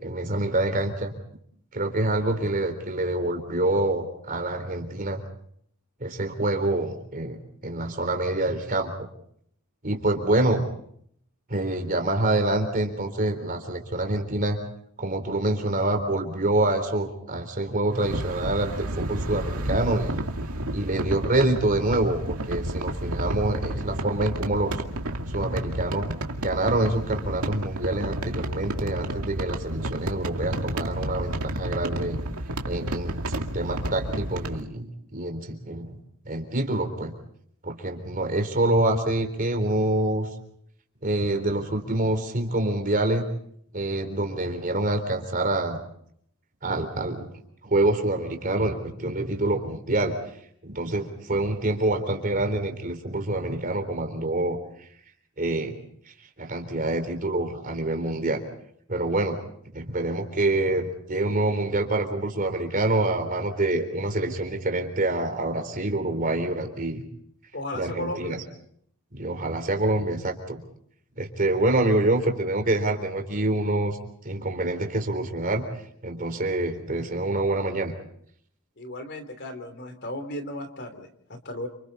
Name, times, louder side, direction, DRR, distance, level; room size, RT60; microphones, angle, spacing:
voice 1, 0.0-1.1 1.7-5.2 6.0-9.1 9.8-10.7 11.5-14.6 15.0-20.2 20.7-24.8 25.3-26.1 26.4-32.2 32.7-36.0 36.2-37.1 37.6-40.3 41.0-43.2 43.7-45.8 46.6-47.3 47.6-50.2 50.6-54.6 55.4-55.8 56.4-58.4 58.9-59.4 59.7-67.0 67.7-68.4 69.1-70.6 71.2-74.0 74.2-75.6 76.0-77.9, right 2 dB, 40° right, 6 dB, 3.9 m, -26 dB
sound 1, 17.9-34.6, right 1 dB, 80° right, 2.1 m, -31 dB
voice 2, 67.5-68.4 78.8-81.7, left 1 dB, 50° left, 8 dB, 3.3 m, -35 dB
30.0 x 27.5 x 4.2 m, 0.66 s
head